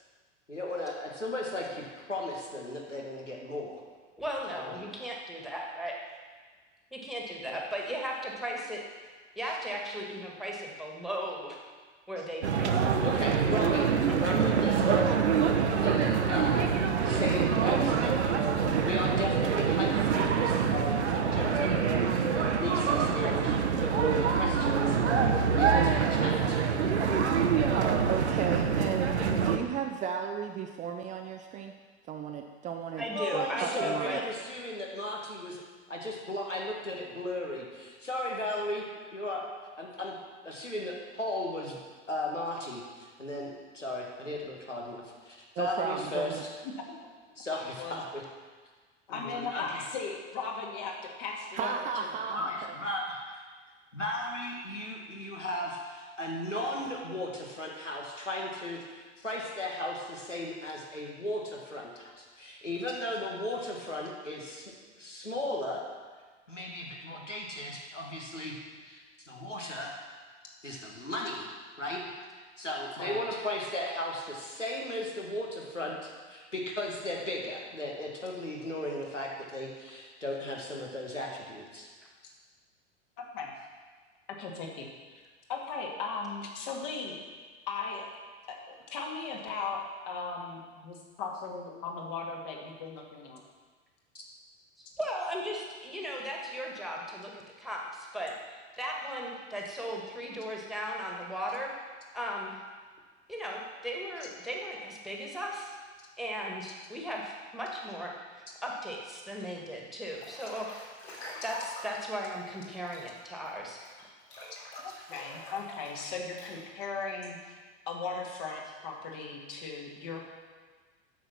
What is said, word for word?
You don't want to, it's almost like you promise them that they're going to get more. Well, no, you can't do that, right? You can't do that, but you have to price it, you have to actually even price it below where they price it. Okay, well, we are definitely okay, and do you have Valerie before me on your screen? Don't want to, don't want to. I do. Oh, I do. I'm assuming that Marty was, I just, blo I looked at it blurry. Sorry, Valerie, you are, I'm, I'm assuming that Paul was uh, Marty, and then, sorry, I didn't look hard enough. Valerie's first. Sorry, Valerie. I mean, I see it, Robin, you have to pass the over to Valerie, you, you have a non-waterfront house trying to price their house the same as a waterfront house. Even though the waterfront is smaller, maybe a bit more dated, obviously the water is the money, right? So they want to price their house the same as the waterfront because they're bigger. They're, they're totally ignoring the fact that they don't have some of those attributes. Okay. Okay, thank you. Okay, um, so Lee, I, uh, tell me about um, this property on the water that you've been looking at. Well, I'm just, you know, that's your job to look at the comps, but that one that sold three doors down on the water, um, you know, they were, they weren't as big as us, and we have much more updates than they did too. So that's, that's why I'm comparing it to ours. Okay, okay, so you're comparing a waterfront property to your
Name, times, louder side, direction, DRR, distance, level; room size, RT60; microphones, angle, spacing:
voice 1, 0.5-3.8 4.5-4.7 7.5-7.6 13.0-15.1 15.5-16.7 17.0-26.6 33.1-35.6 35.9-38.8 39.1-39.5 39.8-40.2 40.5-41.8 42.1-46.5 47.4-48.2 49.1-49.8 52.3-53.4 53.9-64.7 65.0-65.8 66.5-68.5 68.8-69.9 70.6-71.5 71.8-72.0 72.6-81.9, left 1 dB, 90° left, -1 dB, 1.8 m, -36 dB
voice 2, 4.2-6.2 6.9-8.8 9.4-11.6 12.1-13.4 14.0-14.2 33.0-34.2 70.6-70.8 95.0-101.7 102.1-102.6 103.3-105.7 106.2-110.7 111.4-113.8, equal, ahead, -2 dB, 1.7 m, -37 dB
sound 1, 12.4-29.6, right 6 dB, 65° right, 0.9 m, -26 dB
voice 3, 23.1-23.5 26.2-26.3 27.7-31.7 32.1-33.0 33.3-34.2 45.6-46.4 51.5-52.8, right 7 dB, 20° right, 4 dB, 0.6 m, -35 dB
voice 4, 49.1-51.7 52.1-52.7 73.0-73.4 83.2-83.5 84.4-84.9 85.5-87.2 87.7-88.1 88.5-89.8 90.1-93.4 114.8-117.6 117.9-120.2, left 4 dB, 45° left, -1 dB, 2.2 m, -38 dB
Breathing / Bathtub (filling or washing) / Splash splatter, 110.2-112.1 112.6-116.6, left 1 dB, 60° left, 3.0 m, -45 dB
9.4 x 6.8 x 5.8 m, 1.5 s
figure-of-eight pair, 90°, 36 cm